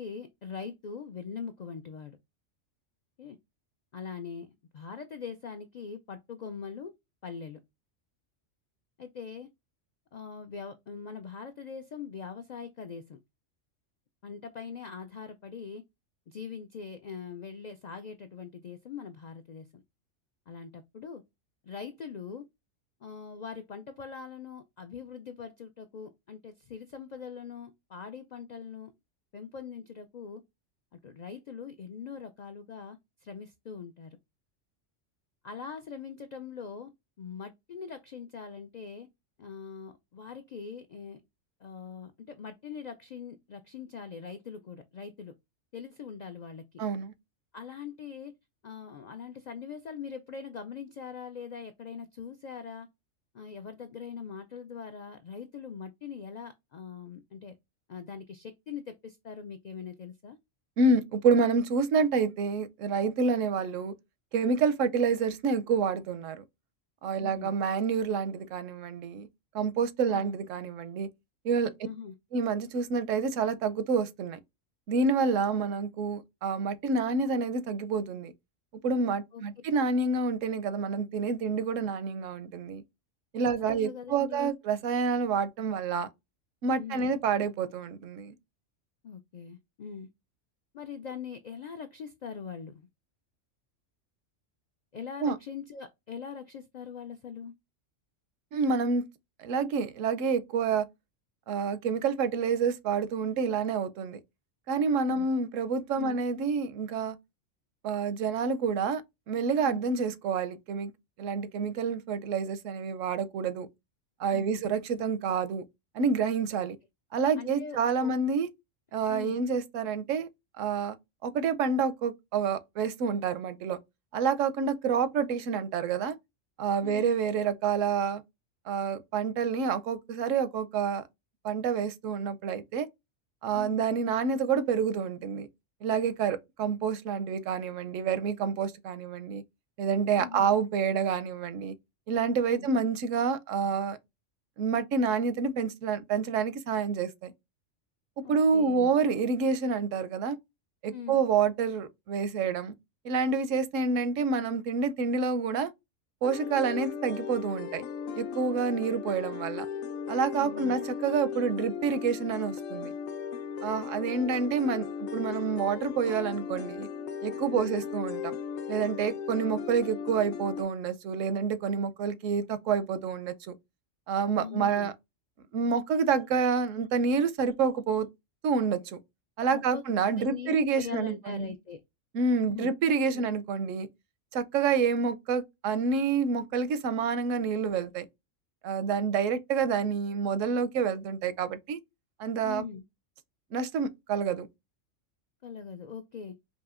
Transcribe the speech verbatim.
రైతు వెన్నెముక వంటివాడు. ఓకే. అలానే భారతదేశానికి పట్టుగొమ్మలు, పల్లెలు. అయితే ఆహ్, వ్యవ మన భారతదేశం వ్యావసాయిక దేశం. పంటపైనే ఆధారపడి జీవించే ఆహ్, వెళ్ళే సాగేటటువంటి దేశం మన భారతదేశం. అలాంటప్పుడు రైతులు ఆహ్, వారి పంట పొలాలను అభివృద్ధి పరచుటకు అంటే సిరి సంపదలను, పాడి పంటలను పెంపొందించుటకు అటు రైతులు ఎన్నో రకాలుగా శ్రమిస్తూ ఉంటారు. అలా శ్రమించటంలో మట్టిని రక్షించాలంటే ఆహ్, వారికి ఎ ఆహ్, అంటే మట్టిని రక్షిం రక్షించాలి రైతులు కూడా. రైతులు తెలిసి ఉండాలి వాళ్ళకి. అవును. అలాంటి ఆహ్, అలాంటి సన్నివేశాలు మీరెప్పుడైనా గమనించారా? లేదా ఎక్కడైనా చూసారా? ఆహ్, ఎవరి దగ్గరైనా మాటల ద్వారా రైతులు మట్టిని ఎలా ఆహ్, అంటే ఆహ్, దానికి శక్తిని తెప్పిస్తారో మీకేమైనా తెలుసా? హ్మ్. ఇప్పుడు మనం చూసినట్టయితే రైతులనేవాళ్ళు కెమికల్ ఫెర్టిలైజర్స్‌ని ఎక్కువ వాడుతున్నారు. ఆహ్, ఇలాగా హ్మ్. మాన్యూర్ లాంటిది కానివ్వండి, కంపోస్ట్ ఆ! లాంటిది కానివ్వండి, ఇవల్ ఆహా! ఈ మధ్య చూసినట్టయితే చాలా తగ్గుతూ వస్తున్నాయి. దీనివల్ల మనకు ఆహ్, మట్టి నాణ్యత అనేది తగ్గిపోతుంది. ఇప్పుడు మట్ ఓకే. మట్టి నాణ్యంగా ఉంటేనే కదా మనం తినే తిండి కూడా నాణ్యంగా ఉంటుంది. ఇలాగా ఖచ్చితంగా గదండీ! ఎక్కువగా రసాయనాలు వాడటం వల్ల హ్మ్. మట్టనేది పాడైపోతూ ఉంటుంది. ఓకే. హ్మ్. మరి దాన్ని ఎలా రక్షిస్తారు వాళ్ళు? ఎలా ఆ! రక్షించ ఎలా రక్షిస్తారు వాళ్ళసలు? హ్మ్. మనం ఇలాగే, ఇలాగే ఎక్కువ ఆహ్, కెమికల్ ఫెర్టిలైజర్స్ వాడుతూ ఉంటే ఇలానే అవుతుంది. కానీ మనం హ్మ్. ప్రభుత్వం హ్మ్. అనేది ఇంకా ఆహ్, జనాలు కూడా మెల్లిగా అర్థం చేసుకోవాలి. కెమి ఇలాంటి కెమికల్ ఫెర్టిలైజర్స్ అనేవి వాడకూడదు. ఆహ్, ఇవి హ్మ్. సురక్షితం కాదు అని గ్రహించాలి. ఓకే. అలాగే అంటే ఒ చాలామంది ఆహ్, హ్మ్. ఏం చేస్తారంటే ఆహ్, ఒకటే పంట ఒక్కొక్క ఆహ్, వేస్తూ ఉంటారు మట్టిలో. అలా కాకుండా క్రాప్ రొటేషన్ అంటారు గదా! ఆహ్, హ్మ్. వేరే వేరే రకాల ఆహ్, పంటల్ని ఒక్కొక్కసారి ఒక్కొక్క పంట వేస్తూ ఉన్నప్పుడైతే ఆహ్, హ్మ్. దాని నాణ్యత కూడా పెరుగుతూ ఉంటుంది. ఇలాగే కర్ కంపోస్ట్ లాంటివి కానివ్వండి, వెర్మి కంపోస్ట్ కానివ్వండి, లేదంటే హుహు. ఆవు పేడ గానివ్వండి, ఇలాంటివైతే హ్మ్. మంచిగా ఆహ్, మట్టి నాణ్యతని పెంచడా పెంచడానికి సహాయం చేస్తాయి. ఇప్పుడు ఓకే. ఓవర్ ఇరిగేషన్ అంటారు కదా! హ్మ్. ఎక్కువ వాటర్ వేసేయడం. ఇలాంటివి చేస్తే ఏంటంటే, మనం తిండే తిండిలో గూడా పోషకాలనేవి తగ్గిపోతూ ఉంటాయి. ఎక్కువగా నీరు పోయడం వల్ల. అలా హ్మ్. కాకుండా చక్కగా ఇప్పుడు డ్రిప్ ఇరిగేషన్ అని వస్తుంది. ఆహ్, అదేంటంటే మన్ ఇప్పుడు మనం వాటర్ పోయాలనుకోండి, ఎక్కువ పోసేస్తూ ఉంటాం. లేదంటే కొన్ని మొక్కలకి ఎక్కువ అయిపోతూ ఉండొచ్చు. లేదంటే కొన్ని మొక్కలకి తక్కువ అయిపోతూ ఉండొచ్చు. ఆహ్, మ మ ఆహా! మొక్కకి తగ్గంత నీరు సరిపోకపోతూ ఉండొచ్చు. అలా మొక్కకు కాకుండా తగ్గ డ్రిప్ నీరు ఇరిగేషన్ అనుకోండి. పోయాలంటారైతే. హ్మ్. ఆహా! డ్రిప్ ఇరిగేషన్ అనుకోండి. చక్కగా ఏ మొక్క అన్ని మొక్కలకి సమానంగా నీళ్లు వెళ్తాయి. ఆహ్, దాని డైరెక్ట్‌గా దాని మొదల్లోకే వెళ్తుంటాయి కాబట్టి అంత హుహు. నష్టం కలగదు. కలగదు. ఓకే.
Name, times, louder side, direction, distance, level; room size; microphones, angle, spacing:
voice 1, 0.0-2.2 3.2-3.4 3.9-6.9 7.2-7.6 9.0-9.5 10.1-13.2 14.2-15.8 16.3-19.8 20.5-21.2 21.6-22.4 23.0-28.9 29.3-30.4 30.9-33.0 33.2-34.2 35.4-36.9 37.2-39.1 39.4-41.2 41.6-45.3 45.7-46.7 47.5-48.3 48.6-52.9 53.3-57.5 57.9-60.4 67.2-67.5 70.0-70.3 71.8-72.1 79.3-79.4 83.7-84.5 86.8-87.1 89.0-90.1 90.7-92.9 94.9-97.5 105.1-105.3 105.9-106.2 109.6-109.8 114.3-114.6 115.0-115.1 117.4-118.1 119.1-119.4 126.8-127.2 133.5-133.8 140.2-140.5 142.4-142.7 148.2-148.9 150.9-151.2 160.4-160.8 167.5-167.7 174.4-174.9 179.5-179.8 180.2-181.8 182.3-182.7 183.1-183.3 192.4-192.8 195.4-196.3, left 6 dB, 80° left, 0.3 m, -42 dB
voice 2, 46.8-47.1 60.8-63.9 64.3-66.4 67.0-69.3 69.5-71.1 71.4-71.7 72.3-74.4 74.9-78.3 78.8-82.8 83.3-86.1 86.6-88.4 95.2-95.4 98.5-99.0 99.4-100.9 101.5-104.2 104.7-107.2 107.8-109.0 109.3-110.9 111.2-113.7 114.2-115.6 115.9-116.8 117.1-118.5 118.9-120.3 120.6-121.0 121.2-123.8 124.1-126.2 126.6-128.2 128.7-131.0 131.4-132.9 133.4-135.5 135.8-139.4 139.8-141.7 142.1-144.0 144.6-147.3 148.3-150.4 150.8-152.7 153.0-155.7 156.2-157.8 158.2-159.7 160.1-162.9 163.6-164.9 165.1-166.9 167.2-168.3 168.7-173.3 174.1-174.9 175.5-178.1 178.4-178.8 179.4-181.5 182.1-183.9 184.3-188.1 188.6-191.8 192.2-192.7 193.5-194.5, right 5 dB, 85° right, 1.0 m, -28 dB
sound 1, 156.2-170.6, left 7 dB, 60° left, 0.7 m, -37 dB
5.0 x 2.8 x 2.4 m
omnidirectional pair, 1.3 m